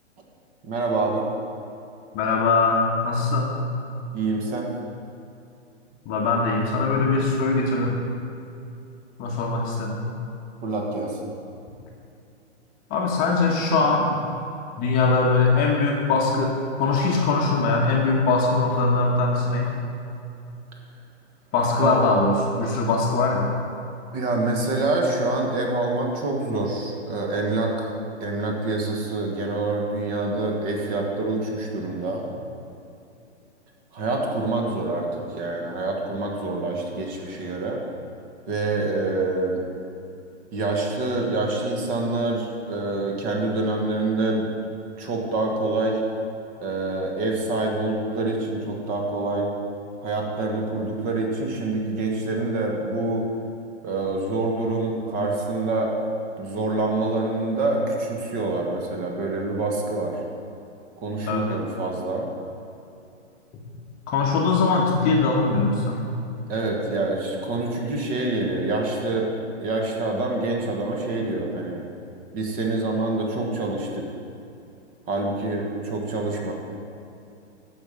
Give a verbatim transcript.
Merhaba abi. Merhaba, nasılsın? İyiyim sen? Valla ben de iyiyim. Sana böyle bir soru getirdim. Bunu sormak istedim. Fırlat gelsin. Abi sence şu an dünyada böyle en büyük baskı, konuş hiç konuşulmayan en büyük baskı noktalarından bir tanesi ne? Baskılar daha doğrusu. Bir sürü baskı var ya. Ya mesela şu an ev almak çok zor. Ee, emlak, emlak piyasası genel olarak dünyada ev fiyatları uçmuş durumda. Hayat kurmak zor artık yani. Hayat kurmak zorlaştı geçmişe göre. Ve e, yaşlı yaşlı insanlar e, kendi dönemlerinde çok daha kolay e, ev sahibi oldukları için çok daha kolay hayatlarını kurdukları için şimdiki gençlerin de bu e, zor durum karşısında zorlanmalarını da küçümsüyorlar mesela. Böyle bir baskı var. Evet. Konuşulmuyor fazla. Konuşulduğu zaman ciddiye de alınmıyor insan. Evet yani işte konu çünkü şeye geliyor. Yaşlı yaşlı adam genç adama şey diyor hani biz senin zamanında çok çalıştık. Halbuki çok çalışmadık.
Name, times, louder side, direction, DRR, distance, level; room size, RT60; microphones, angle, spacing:
voice 1, 0.6-1.3 4.1-4.7 10.6-11.3 21.8-22.0 24.1-27.9 28.2-32.2 33.9-37.8 38.5-39.7 40.5-44.5 45.0-46.0 46.6-49.5 50.0-53.3 53.8-55.9 56.4-60.2 61.0-62.3 66.5-69.3 69.6-71.8 72.3-74.0 75.1-76.5, right 2 dB, 25° right, 0 dB, 1.5 m, -26 dB
voice 2, 2.1-3.5 6.0-8.0 9.2-10.0 12.9-14.2 14.8-19.7 21.5-23.5 61.3-61.4 64.1-66.1, left 3 dB, 25° left, -1 dB, 1.1 m, -21 dB
14.0 x 5.2 x 5.2 m, 2.7 s
hypercardioid pair, 135°, 35 cm